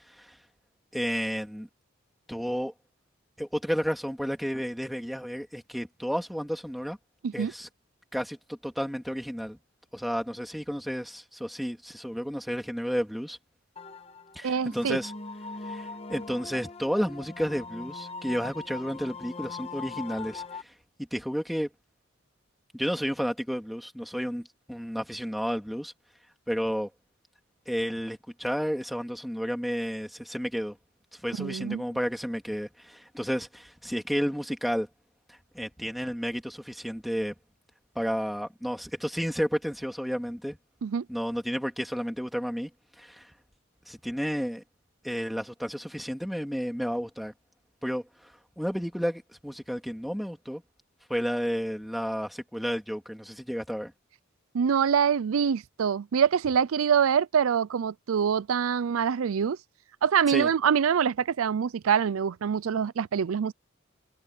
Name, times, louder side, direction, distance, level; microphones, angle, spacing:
voice 1, 0.1-0.4 0.9-1.7 2.3-2.7 3.4-7.0 7.3-7.7 8.1-9.6 9.9-13.4 14.3-15.1 15.6-20.7 21.1-21.7 22.7-25.9 26.5-26.9 27.7-30.8 31.1-34.9 35.3-37.3 37.9-40.6 41.1-42.7 43.0-43.3 43.9-44.6 45.0-47.3 47.8-50.6 51.1-53.9 60.3-60.5, equal, ahead, 2.6 m, -32 dB
sound 1, 13.8-20.6, left 4 dB, 30° left, 1.4 m, -41 dB
voice 2, 14.4-15.0 31.4-31.8 40.8-41.0 54.5-59.6 60.0-63.5, right 7 dB, 85° right, 0.4 m, -25 dB
head